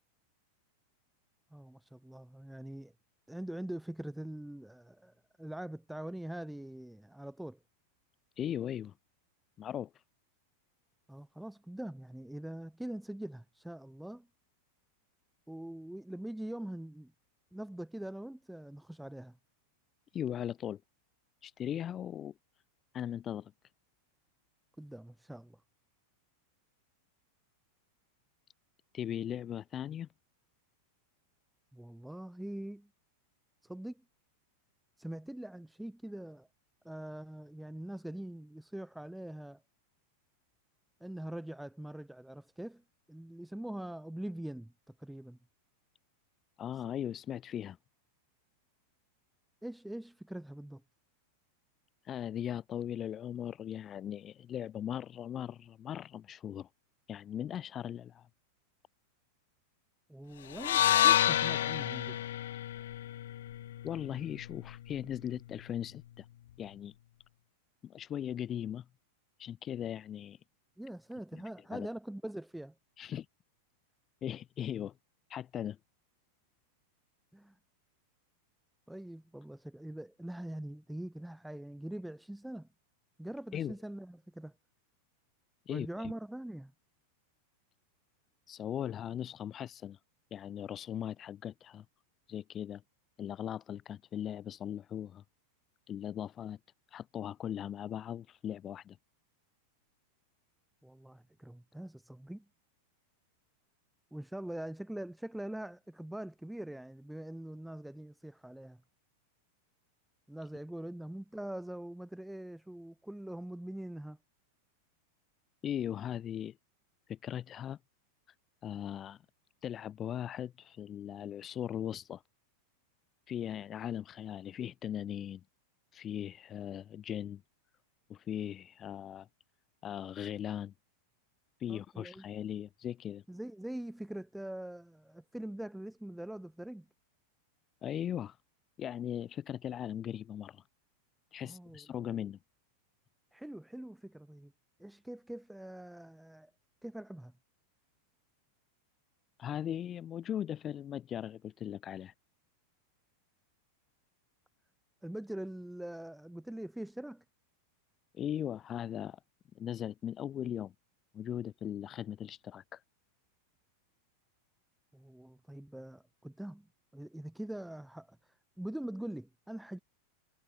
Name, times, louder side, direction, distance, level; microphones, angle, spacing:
voice 1, 1.5-2.9 3.3-7.6 11.1-14.3 15.5-17.1 17.5-19.4 24.8-25.6 31.7-32.9 33.6-34.0 35.0-36.5 36.8-39.6 41.0-42.8 43.1-44.7 45.0-45.4 49.6-50.8 60.1-62.2 70.8-72.7 77.3-77.5 78.9-82.7 83.2-84.5 85.7-86.7 100.8-102.4 104.1-108.8 110.3-114.2 131.7-132.2 133.3-136.9 141.4-141.9 143.3-144.5 144.8-146.5 146.8-147.3 155.0-157.2 164.9-166.7 166.9-168.2 168.6-169.8, right 1 dB, 5° right, 5.8 m, -43 dB
voice 2, 8.4-8.9 9.6-9.9 20.1-20.8 21.4-22.3 22.9-23.5 28.9-30.1 46.6-47.8 52.0-56.7 57.1-58.3 63.8-66.3 66.6-66.9 67.8-68.9 69.4-70.4 71.3-71.4 71.7-71.9 73.0-73.3 74.2-75.0 75.3-75.8 83.5-83.8 85.7-86.1 88.5-90.0 90.3-91.8 92.3-92.8 93.2-95.2 95.9-96.6 96.9-99.0 115.6-116.6 117.1-117.8 118.6-119.2 119.6-122.2 123.3-125.4 125.9-127.4 128.1-129.3 129.8-130.7 131.6-133.2 137.8-138.4 138.8-140.6 141.3-142.4 149.4-152.1 158.1-159.2 159.5-160.7 161.1-162.8, left 10 dB, 25° left, 7.6 m, -39 dB
sound 1, 60.5-64.7, left 12 dB, 60° left, 1.3 m, -29 dB
figure-of-eight pair, 90°, 0 cm